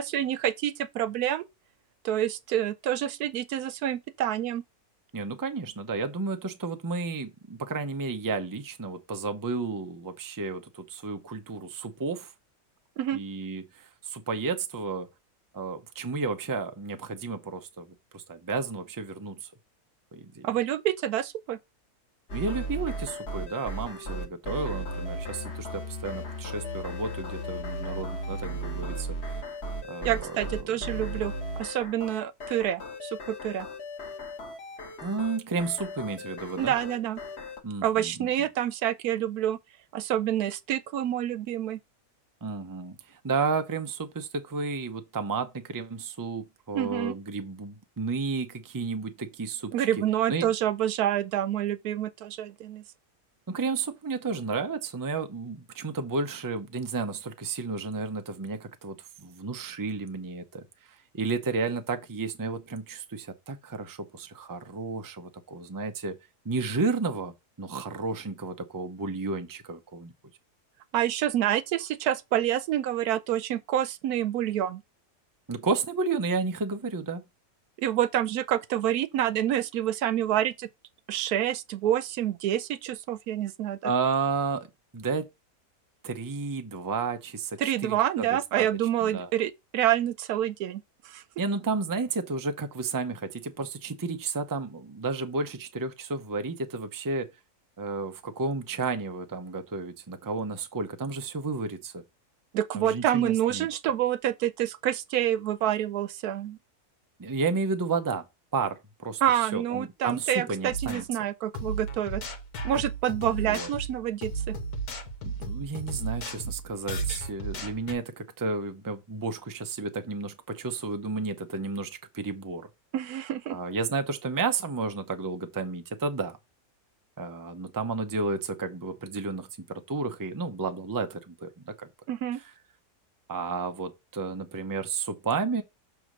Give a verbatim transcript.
Если не хотите проблем, то есть, э, тоже следите за своим питанием. Не, ну конечно, да. Я думаю, то, что вот мы, по крайней мере, я лично вот позабыл вообще вот эту вот свою культуру супов Мгм. и супоедства, а, к чему я вообще необходимо просто, вот просто обязан вообще вернуться, по А идее. вы любите, да, супы? Ну, я любил эти супы, да, мама всегда готовила, например. Сейчас из-за того, что я постоянно путешествую, работаю где-то в международных, да, так как говорится, Я, кстати, э, тоже люблю, особенно пюре, супы-пюре. м, крем-суп имеете в виду вы, да? Да-да-да. Мгм. Овощные там всякие люблю, особенно из тыквы мой любимый. Мгм. Да, крем-суп из тыквы, и вот томатный крем-суп, э, Мгм. грибные какие-нибудь такие супчики. Грибной Ну и тоже обожаю, да, мой любимый тоже один из. ну, крем-суп мне тоже нравится, но я, м, почему-то больше, я не знаю, настолько сильно уже, наверное, это в меня как-то вот в внушили мне это. Или это реально так и есть, но я вот прям чувствую себя так хорошо после хорошего такого, знаете, не жирного, но хорошенького такого бульончика какого-нибудь. А еще, знаете, сейчас полезный, говорят, очень костный бульон. Ну, костный бульон, я о них и говорю, да. Его там же как-то варить надо, ну, если вы сами варите, т шесть, восемь, десять часов, я не знаю, да. А, да три, два часа, четыре три-два, часа да? А я достаточно, думала, да. ре реально целый день. Не, ну там, знаете, это уже как вы сами хотите. Просто четыре часа там, даже больше четырех часов варить, это вообще, э, в каком чане вы там готовите, на кого, на сколько. Там же все выварится, Дак там же вот ничего там не и нужен, останется. чтобы вот этот из костей вываривался. Я имею в виду вода, пар, просто А, все, ну там там там-то я, супа не кстати, не останется. знаю, как его готовят. Может, подбавлять нужно водицы? Ну, я не знаю, честно сказать. Э, для меня это как-то, э, я бошку сейчас себе так немножко почесываю, думаю: "Нет, это немножечко перебор". А, я знаю то, что мясо можно так долго томить, это да. А, но там оно делается как бы в определенных температурах и, ну, бла-бла-бла, это как бы, да, как бы. Мгм. А вот, э, например, с супами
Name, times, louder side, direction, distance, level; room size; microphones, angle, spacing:
voice 1, 0.0-1.4 2.0-4.6 13.0-13.2 20.4-21.6 30.0-33.7 36.6-37.2 37.8-39.6 39.9-41.8 46.7-47.2 49.7-52.8 70.9-74.8 77.8-80.7 81.1-83.8 87.6-91.2 102.5-106.6 109.2-112.2 112.6-114.6 122.9-123.6 132.1-132.4, right 11 dB, 90° right, 1.1 m, -28 dB
voice 2, 5.1-12.3 13.1-15.1 15.5-19.5 20.1-20.5 22.3-29.2 29.8-30.2 30.6-30.7 35.0-36.7 37.6-38.3 42.4-50.0 50.3-50.5 53.5-60.6 61.1-66.2 66.4-67.3 67.6-70.1 75.5-77.2 83.8-85.3 86.0-88.7 89.0-89.3 91.4-97.3 97.8-102.0 102.7-103.7 107.2-108.2 108.5-109.2 109.5-111.0 113.4-113.7 115.2-122.7 123.5-126.4 127.2-131.9 133.3-135.6, right 4 dB, 25° right, 0.4 m, -32 dB
sound 1, 22.3-37.6, right 1 dB, 45° left, 1.4 m, -36 dB
sound 2, 110.7-111.0 111.5-117.9, right 3 dB, 80° left, 1.7 m, -34 dB
6.5 x 3.5 x 6.0 m
omnidirectional pair, 1.6 m